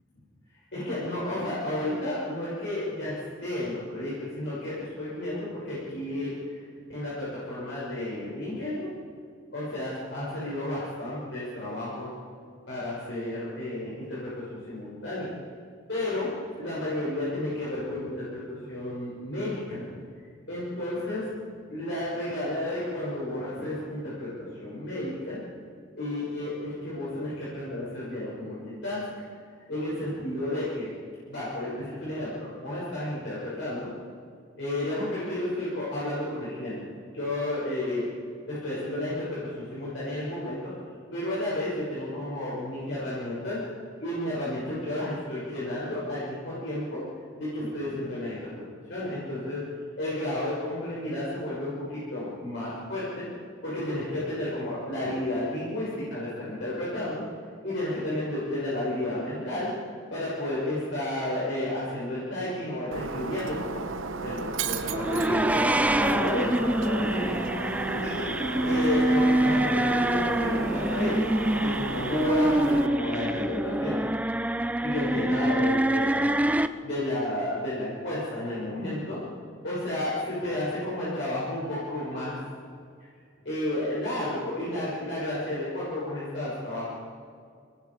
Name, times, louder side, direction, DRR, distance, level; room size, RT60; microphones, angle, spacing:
voice 1, 0.7-6.3 6.9-8.9 9.5-12.1 12.7-15.3 15.9-16.3 16.6-19.8 20.5-21.2 21.7-25.4 26.0-28.6 28.8-29.0 29.7-30.9 31.3-33.9 34.6-36.9 37.1-38.0 38.5-40.7 41.1-43.6 44.0-47.0 47.4-48.4 48.9-49.6 50.0-53.2 53.6-57.2 57.6-59.7 60.1-63.8 64.1-67.3 68.0-68.3 68.6-71.1 71.6-74.0 74.8-76.3 76.8-79.2 79.6-82.3 83.4-86.9, left 1 dB, 60° left, -9 dB, 6.4 m, -32 dB
Shatter, 62.9-72.9, right 4 dB, 80° right, 1.1 m, -34 dB
sound 1, 64.9-76.7, right 1 dB, 5° right, 0.5 m, -25 dB
26.0 x 20.5 x 4.9 m, 2.2 s
head